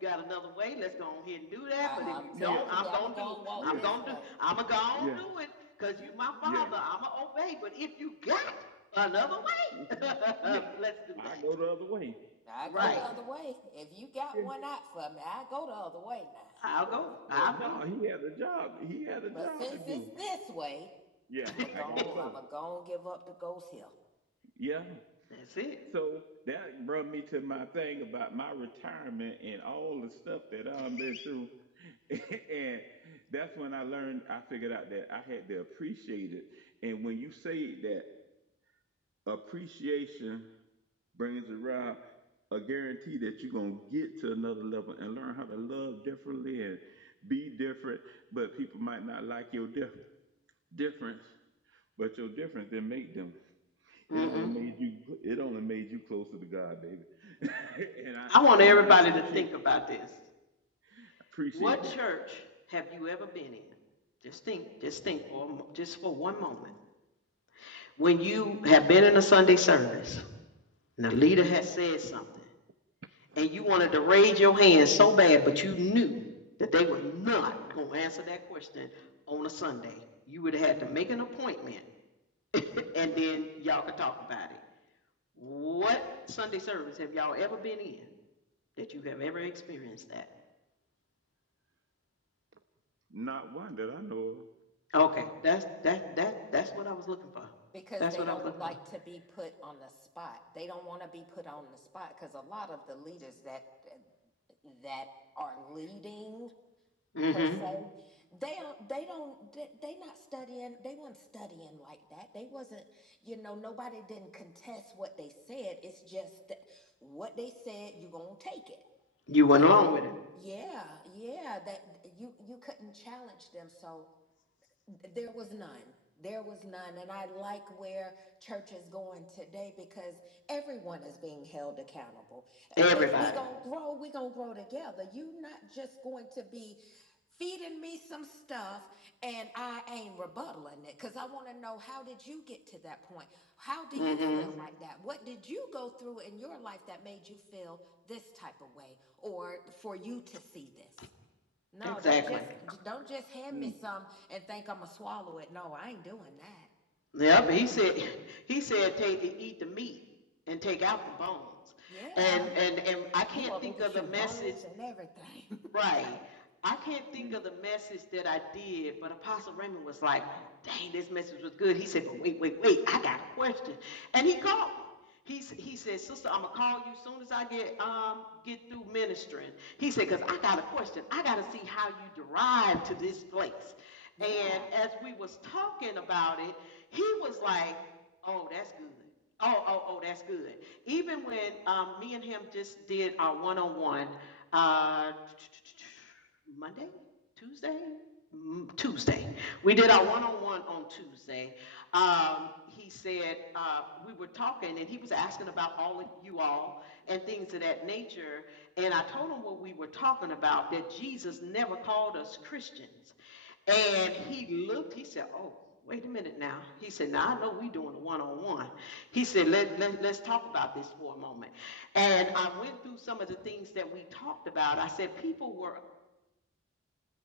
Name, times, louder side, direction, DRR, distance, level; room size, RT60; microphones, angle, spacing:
voice 1, 0.0-1.9 2.4-3.3 3.6-5.5 5.8-8.5 8.9-9.7 10.0-11.4 12.7-13.0 16.6-17.8 25.3-25.8 31.0-31.3 54.1-54.5 58.3-60.1 61.5-62.4 62.7-63.7 64.2-66.7 67.6-70.3 71.0-72.5 73.4-76.2 76.6-78.9 79.3-80.0 80.3-81.8 82.5-82.7 82.9-84.5 85.4-86.0 86.3-88.1 88.8-90.2 94.9-97.5 98.0-98.3 107.1-107.6 119.3-120.0 132.8-133.3 144.0-144.5 151.8-152.4 157.1-160.0 160.5-161.5 161.8-164.5 165.7-166.1 166.6-168.9 169.2-174.7 175.3-183.5 183.8-186.5 186.9-187.7 188.2-189.0 189.4-195.1 195.8-196.0 196.5-196.9 197.4-198.0 198.3-206.7 207.1-208.4 208.8-212.9 213.2-215.5 215.9-225.8, left 3 dB, 85° left, 5 dB, 2.4 m, -29 dB
voice 2, 1.8-4.3 4.9-5.0 5.9-6.4 12.5-16.6 19.3-20.9 21.5-23.9 54.2-54.6 97.7-104.1 104.6-105.1 105.3-106.5 107.3-118.8 119.6-120.0 120.4-124.1 124.9-125.9 126.2-147.8 148.1-150.9 151.7-156.7 161.9-162.5 163.3-165.7 166.0-166.2 184.2-184.7, equal, 5° left, 3 dB, 1.6 m, -44 dB
voice 3, 2.3-2.7 3.6-3.8 5.0-5.2 6.4-6.7 9.7-10.1 10.4-10.7 11.2-12.1 12.8-13.0 14.3-14.5 16.9-17.0 17.3-20.1 21.3-22.3 24.6-25.0 25.9-31.5 31.8-38.0 39.3-40.5 41.1-42.1 42.5-50.0 50.7-51.4 51.7-53.4 53.8-58.3 58.6-59.5 60.8-61.9 73.3-73.5 83.0-83.4 93.1-94.5 153.5-153.7 157.6-157.7 162.3-162.5 167.2-167.4, right 3 dB, 75° right, 9 dB, 1.0 m, -38 dB
29.5 x 19.5 x 9.3 m, 0.96 s
head